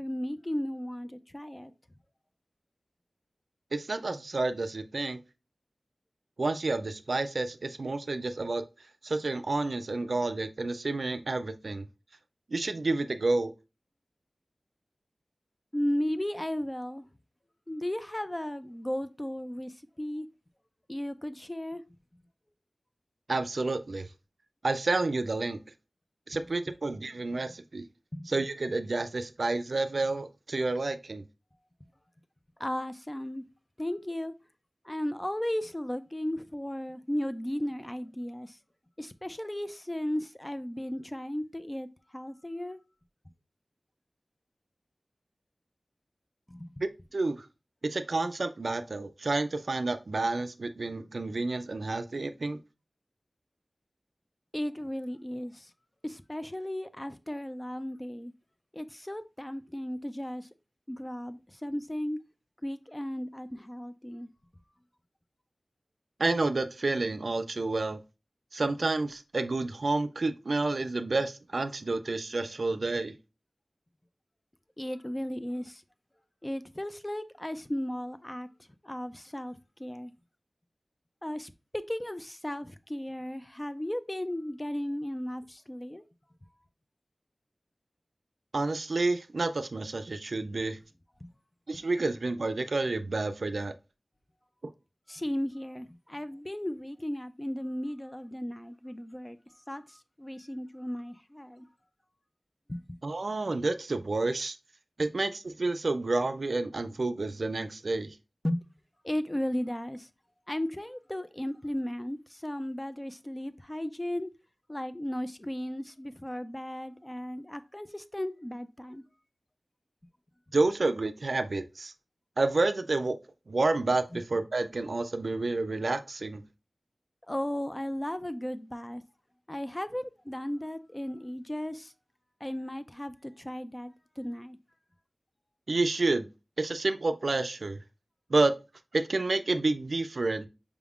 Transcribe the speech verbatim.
You're making me want to try it. It's not as hard as you think. Once you have the spices, it's mostly just about sauteing onions and garlic and simmering everything. You should give it a go. Maybe I will. Do you have a go to recipe you could share? Absolutely. I'll send you the link. It's a pretty forgiving recipe, so you can adjust the spice level to your liking. Awesome. Thank you. I'm always looking for new dinner ideas, especially since I've been trying to eat healthier. Me too. It's a constant battle, trying to find that balance between convenience and healthy eating. It really is, especially after a long day. It's so tempting to just grab something quick and unhealthy. I know that feeling all too well. Sometimes a good home cooked meal is the best antidote to a stressful day. It really is. It feels like a small act of self care. Uh, speaking of self care, have you been getting enough sleep? Honestly, not as much as it should be. This week has been particularly bad for that. Same here. I've been waking up in the middle of the night with work thoughts racing through my head. Oh, that's the worst. It makes you feel so groggy and unfocused the next day. It really does. I'm trying to implement some better sleep hygiene, like no screens before bed and a consistent bedtime. Those are great habits. I've heard that a w- warm bath before bed can also be really relaxing. Oh, I love a good bath. I haven't done that in ages. I might have to try that tonight. You should. It's a simple pleasure, but it can make a big difference.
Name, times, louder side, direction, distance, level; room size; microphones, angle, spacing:
voice 1, 0.0-1.7 15.7-17.1 17.7-20.3 20.9-21.8 28.1-28.3 32.6-33.4 33.8-34.3 34.8-38.6 39.0-41.9 42.1-42.8 46.5-46.7 54.5-55.7 56.0-58.3 58.7-60.5 60.9-62.2 62.6-64.3 74.8-75.8 76.4-78.5 78.8-80.1 81.2-86.0 91.2-91.3 95.1-99.4 99.7-101.6 102.7-102.8 108.4-108.6 109.0-110.1 110.5-114.3 114.7-119.0 127.3-129.0 129.5-131.9 132.4-134.6, left 1 dB, 20° left, 0.3 m, -35 dB
voice 2, 3.7-5.2 6.4-8.6 9.0-11.9 12.5-13.5 23.3-24.1 24.6-25.6 26.3-27.9 28.3-31.2 46.8-47.5 47.8-52.6 66.2-68.0 68.5-73.2 88.5-90.8 91.7-93.7 103.0-104.6 105.0-108.2 120.5-121.9 122.4-123.2 123.5-126.4 135.7-136.3 136.6-137.8 138.3-138.5 138.9-140.5, right 3 dB, 70° right, 0.3 m, -29 dB
4.8 x 3.4 x 2.4 m
wide cardioid pair, 75°, 0 cm